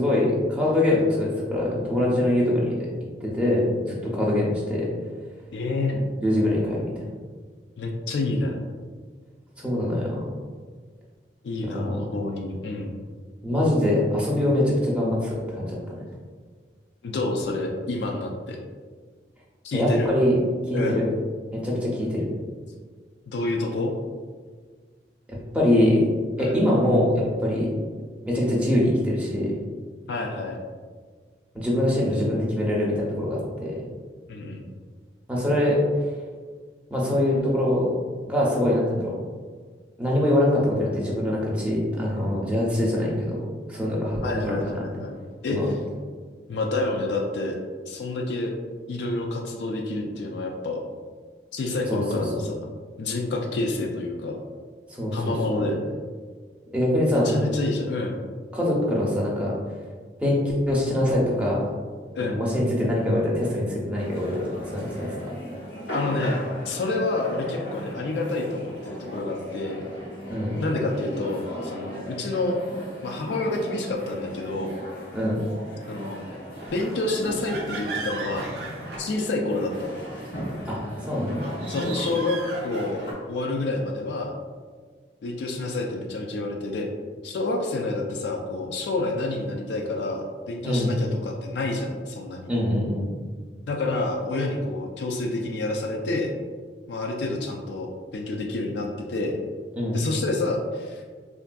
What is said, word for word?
すごい、カードゲームがすごいですから、友達の家とかに行ってて、ずっとカードゲームして、ええじゅうじぐらいに帰るみたいな。めっちゃいいな。そうなのよ。いいな、もう、うん。マジで遊びをめちゃくちゃ頑張ってたって感じだったね。どうそれ、今になって。聞いやてる。っぱり聞いてる。うん。めちゃくちゃ聞いてる。どういうとこ？やっぱり、え、今うん。もやっぱりめちゃくちゃ自由に生きてるし、はいは自分の進路自分で決められるみたいなところがあって、い。うん。まあそれ、まあそういうところがすごいなんて言うんだろう。何も言わなかったことによって自分の中にし、あの、自発性じゃないけど、そういうのがはいはいはいあるかなってはい。すごい思って。まあだよね。だって、そんだけいろいろ活動できるっていうのはやっぱ、小さいそう頃からのさ、そうそう。人格形成というか、そうそう賜物だよね。そう。で、逆にさ、めちゃめちゃいいじゃん。うん。家族からはさ、なんか、勉強しなさいとか、うん。模試について何か言われたり、テストについて何か言われたりとかさ、そういうさ、あのね、それは俺結構ね、ありがたいと思ってるところがあって、うん、なんでかっていうと、その、うちの、まあ、母親が厳しかったんだけど、うん。あの、勉強しなさいって言ってたのは、小さい頃だったの。あ、そうなんだ。その小学校終わるぐらいまでは、勉強しなさいってめちゃめちゃ言われてて、小学生の間ってさ、こう将来何になりたいから勉強しなきゃとうん。かってないじゃん、そんなに。うんうんだから親にこう強制的にやらされて、まあ、ある程度ちゃんと勉強できるようになってて、うん。うで、そしん。たらさ、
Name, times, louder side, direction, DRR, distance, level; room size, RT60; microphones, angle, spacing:
voice 1, 0.0-2.9 3.2-4.9 6.2-6.8 9.6-10.3 11.7-12.0 13.4-15.8 19.7-20.3 20.7-21.0 21.5-22.3 25.5-26.1 26.4-27.7 28.2-29.5 31.5-33.8 35.3-35.8 36.9-37.9 38.3-39.2 40.0-43.4 43.7-44.6 45.5-45.7 51.9-52.0 54.9-55.6 56.7-57.4 58.5-59.5 60.2-60.4 60.7-61.7 62.3-64.4 64.7-65.3 70.3-70.6 75.1-75.5 80.7-81.5 90.6-90.9 92.5-93.1 99.8-100.0, left 1 dB, 5° right, -5 dB, 0.5 m, -23 dB
voice 2, 5.5-6.0 7.8-8.6 11.4-12.9 17.0-18.6 19.6-20.1 20.7-21.0 23.3-23.9 26.4-26.6 30.1-30.6 34.3-34.7 44.2-45.6 46.5-47.6 47.9-48.5 48.9-50.8 51.5-52.7 53.0-54.3 55.1-55.9 57.2-58.2 62.2-62.4 65.9-69.8 70.6-72.6 73.0-74.7 75.9-76.2 76.7-78.5 79.0-80.0 81.7-83.0 83.3-84.3 85.2-86.9 87.2-92.5 93.7-96.3 96.9-99.4 99.9-101.0, left 2 dB, 70° left, 1 dB, 0.3 m, -28 dB
sound 1, 64.0-83.1, equal, 85° left, 0.8 m, -37 dB
oven door, 76.5-79.7 81.3-83.3, right 2 dB, 60° right, 0.4 m, -36 dB
3.4 x 2.5 x 2.2 m, 1.5 s
head